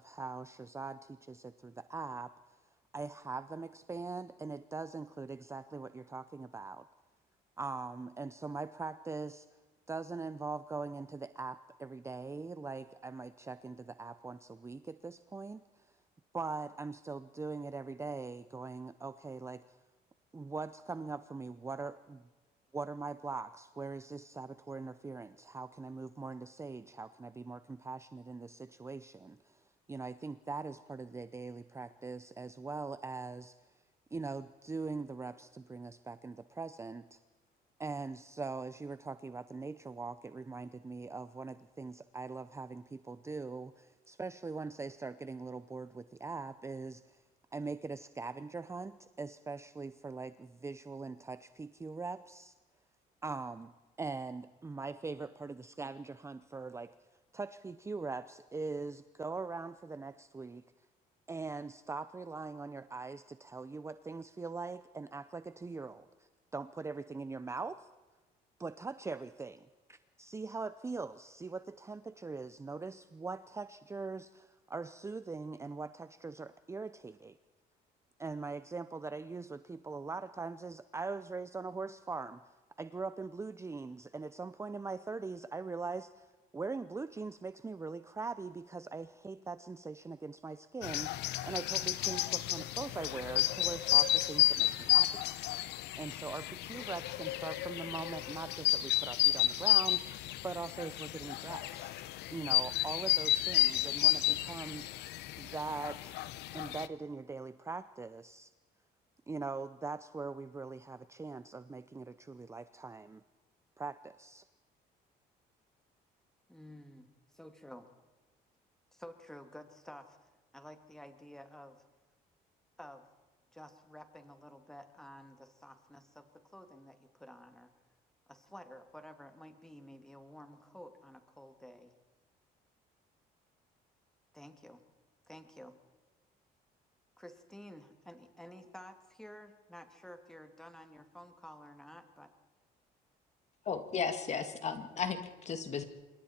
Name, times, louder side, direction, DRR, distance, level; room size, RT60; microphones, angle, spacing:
voice 1, 0.0-2.3 2.9-6.8 7.6-9.5 9.9-15.6 16.3-19.8 20.3-22.2 22.7-33.5 34.1-37.2 37.8-47.2 47.5-52.5 53.2-56.9 57.3-60.6 61.3-67.9 68.6-77.4 78.2-82.4 82.8-86.3 86.5-95.1 96.0-100.0 100.4-102.1 102.3-105.1 105.4-106.2 106.5-108.5 109.3-113.2 113.8-114.4, right 4 dB, 15° right, 13 dB, 0.6 m, -42 dB
sound 1, 90.8-106.9, left 15 dB, 80° left, 0.9 m, -32 dB
voice 2, 116.5-117.9 118.9-120.2 120.5-121.8 122.8-123.1 123.5-127.7 128.3-131.9 134.3-134.8 135.3-135.8 137.2-142.3 144.9-145.1, equal, 5° left, 6 dB, 2.3 m, -52 dB
voice 3, 143.7-145.8, left 6 dB, 40° left, 8 dB, 2.0 m, -35 dB
26.5 x 23.0 x 4.4 m, 1.2 s
cardioid pair, 110°, 17 cm